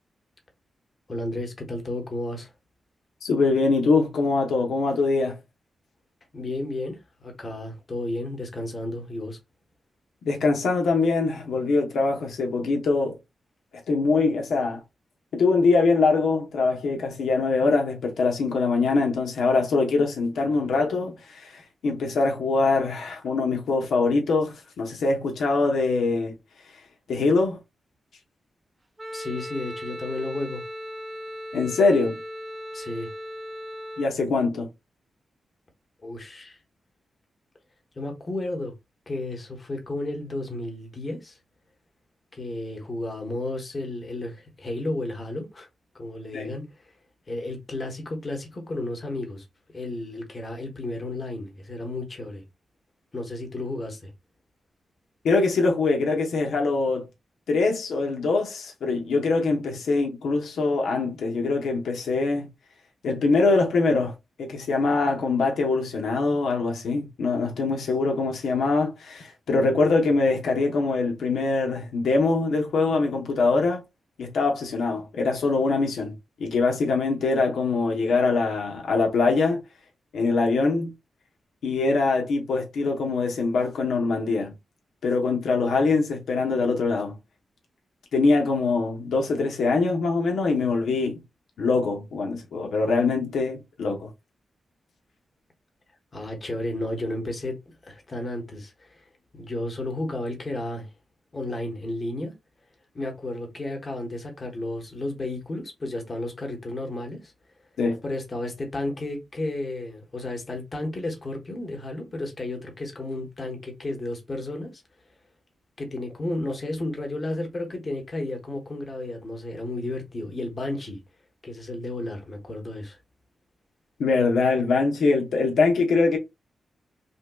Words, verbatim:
Hola Andrés, ¿qué tal todo? ¿Cómo vas? Súper bien, ¿y tú? ¿Cómo va todo? ¿Cómo va tu día? Bien, bien. Acá todo bien, descansando. ¿Y vos? Descansando también, volví al trabajo hace poquito. Estoy muy, o sea, tuve un día bien largo, trabajé casi ya nueve horas, desperté a las cinco de la mañana, entonces ahora solo quiero sentarme un rato y empezar a jugar uno de mis juegos favoritos. No sé si has escuchado de, de Halo. Sí, sí, de hecho yo también lo juego. ¿En serio? Sí. ¿Y hace cuánto? Ush. Yo me acuerdo que eso fue como en el dos mil diez que jugábamos el, el Halo o el Halo, como le Sí. digan. El, el clásico clásico con unos amigos. El, el que era el primero online. Ese era muy chévere. No sé si tú lo jugaste. Creo que sí lo jugué, creo que ese es el Halo tres o el dos, pero yo creo que empecé incluso antes, yo creo que empecé el primero de los primeros, es que se llama Combate Evolucionado, algo así, no, no estoy muy seguro cómo se llamaba, pero recuerdo que me descargué como el primer demo del juego a mi computadora y estaba obsesionado, era solo una misión, y que básicamente era como llegar a la, a la playa en el avión y era tipo estilo como desembarco en Normandía, pero contra los aliens esperando del otro lado. Tenía como doce trece años más o menos y me volví loco jugando ese juego, pero realmente loco. Ah, chévere. No, yo no empecé tan antes. Yo solo jugaba el que era online, en línea. Me acuerdo que acaban de sacar los, los vehículos, pues ya estaban los carritos normales, Sí. pero estaba este tanque que, o sea, está el tanque, el Scorpion de Halo, pero es que hay otro que es como un tanque que es de dos personas, que tiene como, no sé, es un rayo láser, pero que tiene caída como con gravedad, no sé, era muy divertido. Y el Banshee, que ese es el de volar, me acuerdo de eso. ¿Verdad? El Banshee, el, el tanque creo que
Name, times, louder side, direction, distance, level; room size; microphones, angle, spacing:
voice 1, 1.1-2.5 6.3-9.4 29.1-30.6 32.7-33.1 36.0-36.6 38.0-38.7 39.1-41.4 42.3-45.7 45.9-46.7 47.3-49.4 49.7-52.4 53.1-54.1 96.1-99.0 99.3-100.9 101.3-102.3 102.9-107.3 108.0-114.8 115.8-121.0 121.4-123.0, left 2 dB, 35° left, 1.2 m, -32 dB
voice 2, 3.2-5.4 10.2-13.2 13.9-14.8 15.3-26.4 27.1-27.6 31.5-32.2 34.0-34.7 46.3-46.5 55.2-57.1 57.5-62.5 63.0-64.1 64.4-73.8 74.2-76.1 76.4-79.6 80.1-80.9 81.6-84.5 85.0-87.2 88.1-91.2 91.6-94.1 107.8-108.0 124.0-126.2, left 3 dB, 90° left, 0.9 m, -23 dB
Wind instrument woodwind instrument, 29.0-34.1, equal, 20° right, 0.7 m, -37 dB
5.3 x 2.3 x 2.3 m
wide cardioid pair, 105°, 0 cm